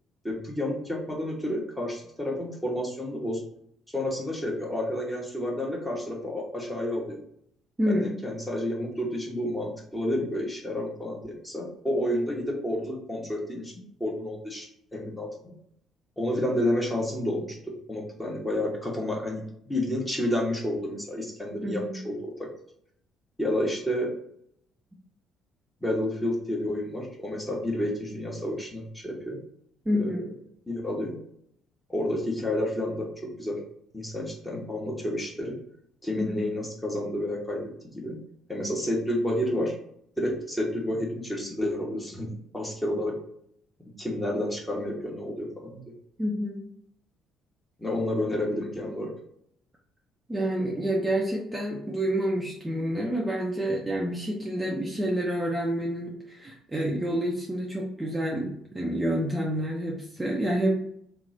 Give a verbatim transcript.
Ve bu yamuk yapmadan ötürü karşı tarafın formasyonunu boz. Sonrasında şey yapıyor. Arkadan gelen süvarilerle karşı tarafı aşağıya alıyor. Ben dedim ki yani sadece yamuk durduğu için bu mantıklı olabilir mi? Böyle işe yarar falan diye mesela. O oyunda gidip ortalık kontrol ettiğim için, ordunun olduğu için emrin altında. Onu filan deneme şansım da olmuştu. O noktada hani bayağı bir kafama hani bildiğin çivilenmiş oldu mesela. İskender'in yapmış olduğu o taktik. Ya da işte Battlefield diye bir oyun var. O mesela bir ve ikinci Dünya Savaşı'nı şey yapıyor. Bir alıyor. Oradaki hikayeler falan da çok güzel. İnsan cidden anlatıyor işleri. Kimin neyi nasıl kazandı veya kaybetti gibi. Ya mesela Seddül Bahir var. Direkt Seddül Bahir'in içerisinde yer alıyorsun. Asker olarak kim nereden çıkarma yapıyor, ne oluyor falan diye. Hı hı. Ne onları önerebilirim genel olarak. Yani ya gerçekten duymamıştım bunları ve bence yani bir şekilde bir şeyleri öğrenmenin e, yolu içinde çok güzel hani yöntemler hepsi. Yani hep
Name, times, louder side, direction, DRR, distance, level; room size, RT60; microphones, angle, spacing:
voice 1, 0.2-3.4 3.9-7.2 7.9-13.7 14.0-15.5 16.2-22.5 23.4-24.1 25.8-29.4 29.9-30.1 30.7-31.1 31.9-33.6 33.9-35.6 36.0-37.7 37.9-38.2 38.5-39.8 40.2-42.3 42.5-43.1 44.0-45.8 47.8-49.1, left 1 dB, 10° left, -2 dB, 1.1 m, -30 dB
voice 2, 21.6-22.0 29.9-30.2 36.2-36.3 46.2-46.6 50.3-60.7, equal, 15° right, -2 dB, 0.6 m, -28 dB
2.9 x 2.0 x 4.0 m, 0.71 s
figure-of-eight pair, 50°, 0 cm